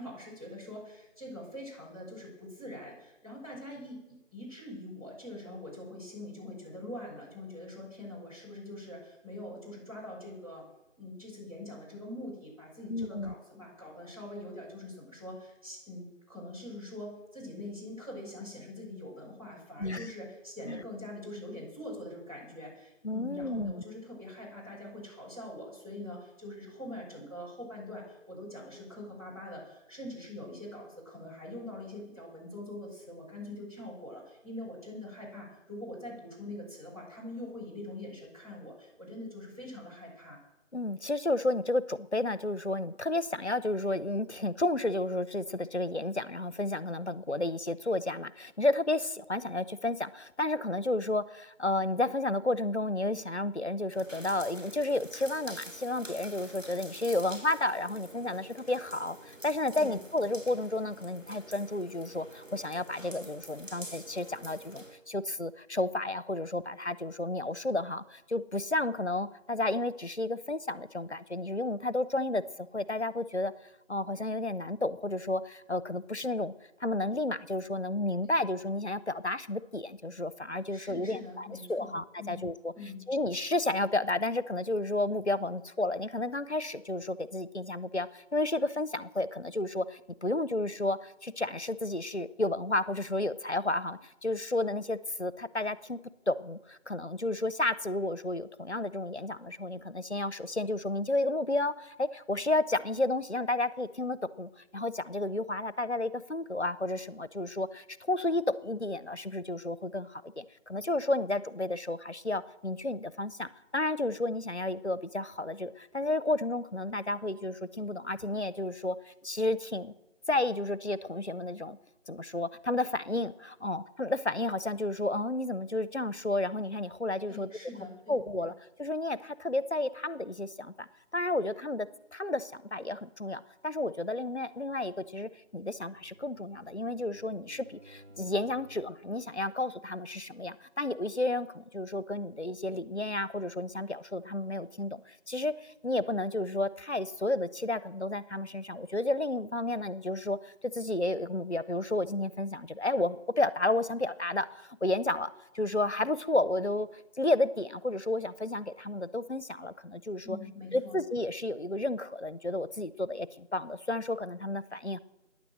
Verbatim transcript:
老师觉得说这个非常的就是不自然，然后大家一一质疑我，这个时候我就会心里就会觉得乱了，就会觉得说天哪，我是不是就是没有就是抓到这个嗯这次演讲的这个目的，把自己这个稿子吧搞得稍微有点就是怎么说嗯可能是说自己内心特别想显示自己有文化，反而就是显得更加的就是有点做作的这种感觉。嗯，然后呢，我就是特别害怕大家会嘲笑我，所以呢，就是后面整个后半段我都讲的是磕磕巴巴的，甚至是有一些稿子可能还用到了一些比较文绉绉的词，我干脆就跳过了，因为我真的害怕，如果我再读出那个词的话，他们又会以那种眼神看我，我真的就是非常的害怕。嗯，其实就是说你这个准备呢，就是说你特别想要，就是说你挺重视，就是说这次的这个演讲，然后分享可能本国的一些作家嘛，你是特别喜欢想要去分享，但是可能就是说，呃，你在分享的过程中，你又想让别人就是说得到，就是有期望的嘛，希望别人就是说觉得你是有文化的，然后你分享的是特别好，但是呢，在你做的这个过程中呢，可能你太专注于就是说我想要把这个就是说你刚才其实讲到这种修辞手法呀，或者说把它就是说描述的哈，就不像可能大家因为只是一个分享的这种感觉，你是用太多专业的词汇，大家会觉得呃好像有点难懂，或者说呃可能不是那种他们能立马就是说能明白，就是说你想要表达什么点，就是说反而就是说有点繁琐哈，大家就是说其实你是想要表达，但是可能就是说目标可能错了，你可能刚开始就是说给自己定下目标，因为是一个分享会，可能就是说你不用就是说去展示自己是有文化或者说有才华哈，就是说的那些词他大家听不懂，可能就是说下次如果说有同样的这种演讲的时候，你可能先要首先就是说明确一个目标，哎，我是要讲一些东西让大家可以听得懂，然后讲这个余华它大概的一个风格啊或者什么，就是说是通俗易懂一点的，是不是就是说会更好一点，可能就是说你在准备的时候还是要明确你的方向，当然就是说你想要一个比较好的这个，但在这个过程中可能大家会就是说听不懂，而且你也就是说其实挺在意就是说这些同学们的这种怎么说他们的反应，哦，他们的反应好像就是说哦你怎么就是这样说，然后你看你后来就是说错过了，就是说你也他特别在意他们的一些想法，当然我觉得他们的他们的想法也很重要，但是我觉得另外另外一个其实你的想法是更重要的，因为就是说你是比演讲者嘛，你想要告诉他们是什么样，但有一些人可能就是说跟你的一些理念呀，或者说你想表述的他们没有听懂，其实你也不能就是说太所有的期待可能都在他们身上，我觉得这另一方面呢，你就是说对自己也有一个目标，比如说我今天分享这个，哎，我我表达了我想表达的，我演讲了，就是说还不错，我都列的点或者说我想分享给他们的都分享了，可能就是说对自己也是有一个认可的，你觉得我自己做的也挺棒的，虽然说可能他们的反应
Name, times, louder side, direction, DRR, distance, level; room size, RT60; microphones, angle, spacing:
voice 1, 0.0-10.6 11.0-40.4 59.8-60.0 80.7-82.4 82.8-83.0 127.3-128.1 160.2-161.0, left 1 dB, 30° right, -5 dB, 6.4 m, -43 dB
voice 2, 12.9-13.3 19.8-20.1 20.7-20.8 23.0-23.8 40.7-73.5 73.9-76.5 76.8-82.7 83.1-96.0 96.3-119.9 120.3-121.8 122.1-127.5 128.1-130.9 131.1-155.3 155.5-160.4 160.7-165.0, left 2 dB, 60° left, 17 dB, 0.8 m, -32 dB
sound 1, 53.9-64.9, right 1 dB, 85° right, 3.9 m, -47 dB
Bowed string instrument, 135.4-139.1, right 1 dB, 65° right, 7.0 m, -56 dB
14.5 x 10.0 x 7.7 m, 0.96 s
figure-of-eight pair, 180°, 37 cm